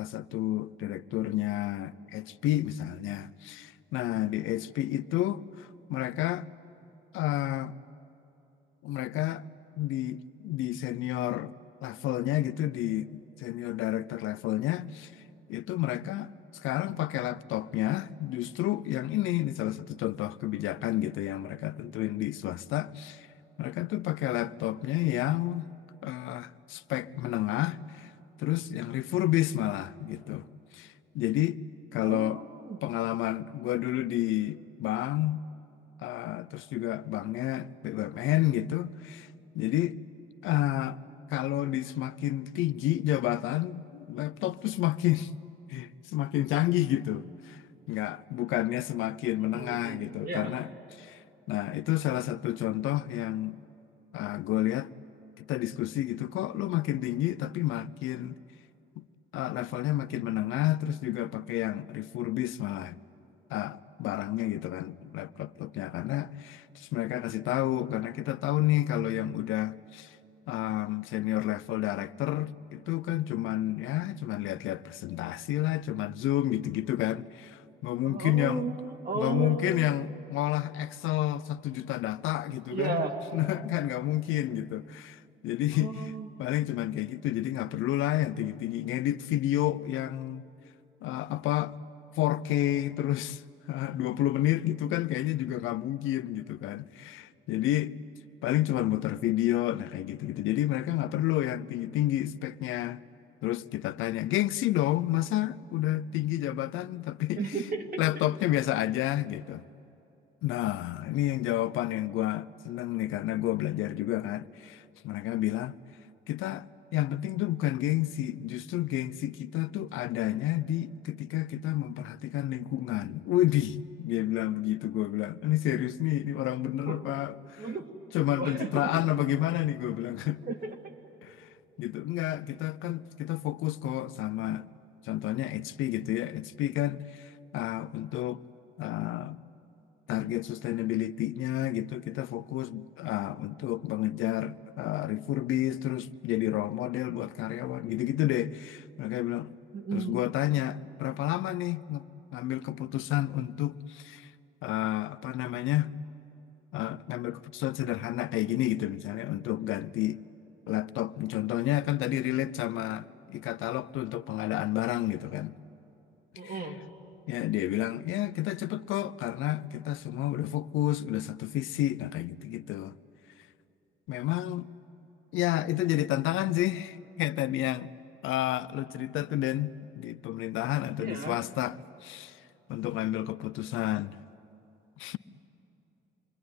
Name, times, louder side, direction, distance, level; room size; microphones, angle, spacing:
voice 1, 0.0-6.5 7.1-7.7 8.8-9.4 9.8-11.5 11.8-15.1 15.5-23.3 23.6-25.7 26.0-28.1 28.4-30.5 30.7-31.6 31.9-32.4 32.8-35.4 36.0-39.3 39.5-40.0 40.4-41.0 41.3-45.3 45.7-47.6 47.9-50.7 51.0-51.2 51.5-53.6 54.1-54.9 55.4-58.4 59.0-59.1 59.3-63.0 63.5-70.2 70.5-78.8 79.1-83.1 83.3-86.1 86.4-90.4 91.0-91.8 92.2-93.4 93.7-97.9 98.4-103.0 103.4-107.4 108.0-109.6 110.4-115.8 116.3-116.7 116.9-127.7 128.1-130.4 131.2-131.5 131.8-134.7 135.0-138.4 138.8-139.4 140.1-149.5 149.9-152.0 152.3-154.3 154.6-155.9 156.7-160.2 160.7-165.6 166.4-166.5 167.3-172.9 174.1-174.7 175.3-177.9 178.2-182.3 182.7-184.2 185.0-185.2, left 14 dB, 90° left, 0.6 m, -30 dB
voice 2, 32.0-32.8 49.4-50.6 78.0-79.9 82.7-83.2 85.7-86.3 107.4-108.0 126.9-127.1 127.6-127.9 128.4-128.9 130.4-130.8 149.7-150.1 166.4-166.8 181.0-181.4, right 4 dB, 45° right, 2.6 m, -34 dB
27.0 x 21.5 x 9.6 m
cardioid pair, 90°, 20 cm